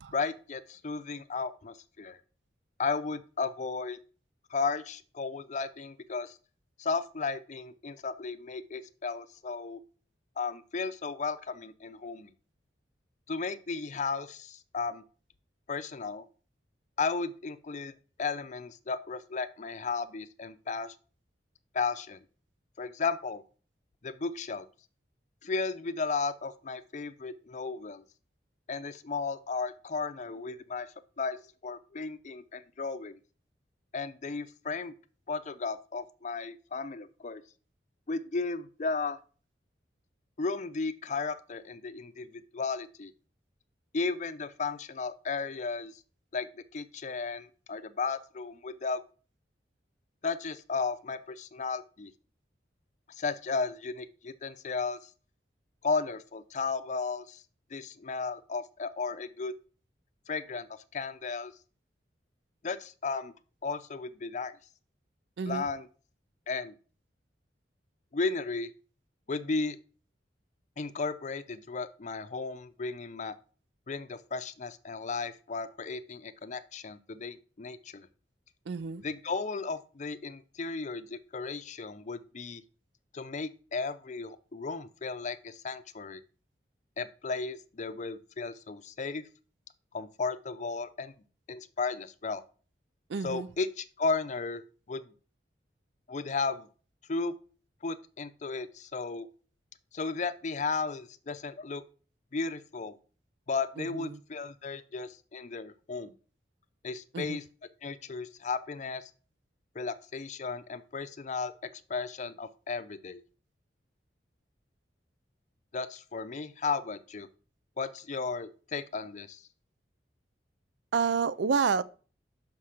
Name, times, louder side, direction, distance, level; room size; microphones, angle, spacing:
voice 1, 0.1-2.2 2.8-4.0 4.5-6.4 6.8-9.8 10.4-12.3 13.3-15.0 15.7-16.3 17.0-17.9 18.2-21.0 21.7-22.2 22.8-23.4 24.0-24.7 25.4-28.0 28.7-33.2 33.9-34.9 35.3-37.4 38.1-39.2 40.4-43.1 43.9-46.0 46.3-49.0 50.2-52.1 53.1-55.1 55.8-57.4 57.7-59.5 60.3-61.5 62.6-63.3 63.6-64.5 65.5-65.9 66.5-66.7 68.1-68.7 69.3-69.8 70.8-73.3 73.9-78.1 79.0-82.6 83.1-86.2 87.0-89.2 89.9-91.1 91.5-92.4 93.2-94.6 94.9-95.1 96.1-96.7 97.1-97.3 97.8-99.3 99.9-101.8 102.3-103.0 103.5-106.1 106.8-107.4 107.8-109.1 109.7-111.5 111.9-113.2 115.7-117.3 117.8-119.4, left 4 dB, 40° left, 0.5 m, -34 dB
voice 2, 78.7-79.0 93.1-93.5 103.8-104.2 107.1-107.4 120.9-121.8, right 5 dB, 75° right, 0.4 m, -29 dB
6.0 x 5.8 x 4.9 m
head